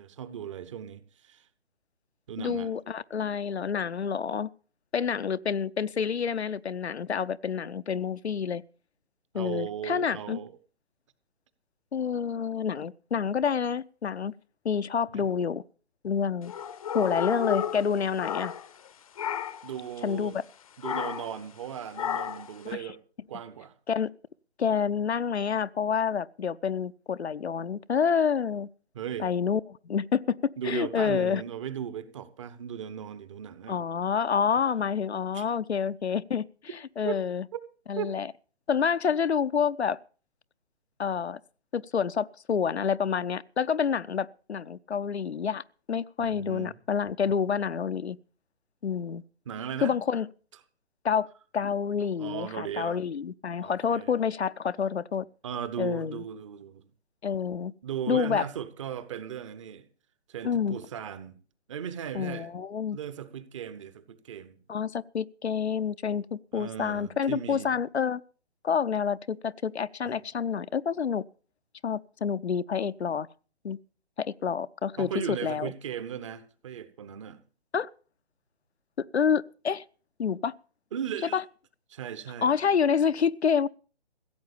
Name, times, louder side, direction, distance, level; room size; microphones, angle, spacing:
voice 1, 0.0-1.5 2.3-2.7 9.3-10.6 15.1-15.3 19.6-20.4 20.8-23.0 23.3-23.7 28.9-29.3 30.6-33.8 35.3-35.5 37.0-37.1 38.0-38.1 46.2-46.8 49.5-49.9 52.2-53.0 53.6-54.1 55.4-56.9 57.8-59.8 60.3-61.4 61.7-62.5 62.9-64.6 66.5-67.8 70.0-70.2 75.0-77.4 80.9-81.4 81.9-82.5, right 9 dB, 30° right, 0.9 m, -37 dB
voice 2, 2.4-4.5 4.9-8.6 9.3-10.4 11.9-14.3 14.6-15.6 16.0-16.5 16.9-18.5 20.0-20.4 22.8-22.9 23.9-24.1 24.6-28.7 29.2-30.4 30.6-31.4 33.7-36.5 37.0-37.4 37.9-38.3 38.7-40.0 41.0-41.4 41.7-45.6 45.9-48.2 48.8-49.2 49.8-50.3 51.0-51.3 51.5-55.3 55.8-56.2 57.2-57.7 58.1-58.5 60.4-60.8 62.1-63.0 64.7-68.2 68.6-71.2 71.8-73.3 73.6-73.8 74.2-75.1 75.4-75.7 77.7-77.9 79.0-79.8 80.2-80.5 81.3-81.4 82.4-83.7, left 7 dB, 75° left, 0.7 m, -28 dB
sound 1, 16.4-18.9 19.2-19.7 20.8-21.4 21.9-22.5, left 9 dB, 35° left, 0.7 m, -33 dB
16.0 x 7.9 x 7.0 m
figure-of-eight pair, 140°, 33 cm